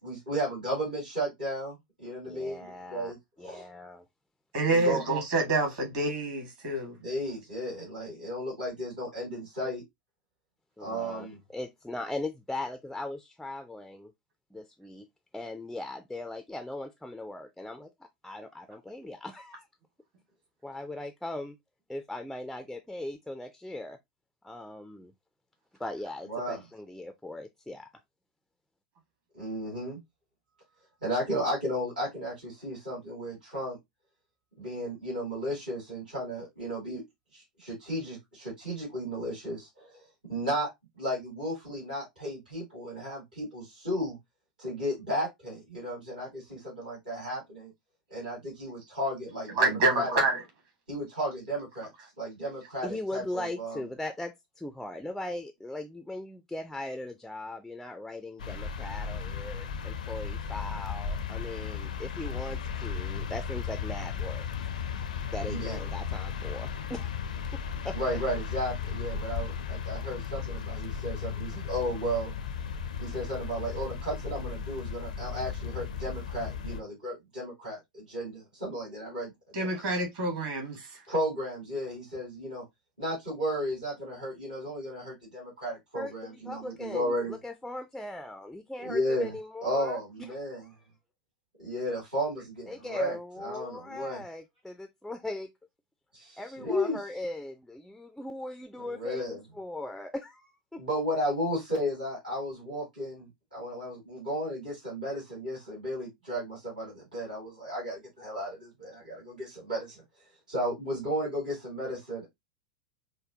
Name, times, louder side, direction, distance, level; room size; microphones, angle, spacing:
voice 1, 0.0-3.6 4.7-5.0 7.0-9.8 10.8-11.4 26.3-26.6 29.3-30.0 31.0-33.8 34.6-37.0 37.3-40.0 40.3-40.7 41.0-44.2 44.6-47.7 48.1-50.2 50.9-51.9 52.2-53.8 65.5-65.9 67.9-72.3 73.0-79.7 81.1-82.6 83.0-87.4 88.8-90.7 91.6-94.2 96.1-97.0 98.8-99.4 100.8-110.0 110.5-112.2, equal, 80° right, 2.8 m, -34 dB
voice 2, 2.3-3.1 3.4-4.1 10.8-14.1 14.5-15.1 15.3-19.7 20.6-21.6 21.9-24.0 24.4-25.1 25.8-27.9 52.8-64.5 65.3-68.0 85.9-90.3 90.5-90.8 92.7-95.5 96.4-100.8, left 2 dB, 5° left, 0.4 m, -39 dB
voice 3, 4.5-6.9 49.5-50.4 79.5-81.0, right 2 dB, 50° right, 1.6 m, -27 dB
sound 1, 58.4-76.8, left 6 dB, 65° left, 0.5 m, -35 dB
5.1 x 2.1 x 2.7 m
figure-of-eight pair, 90°, 4 cm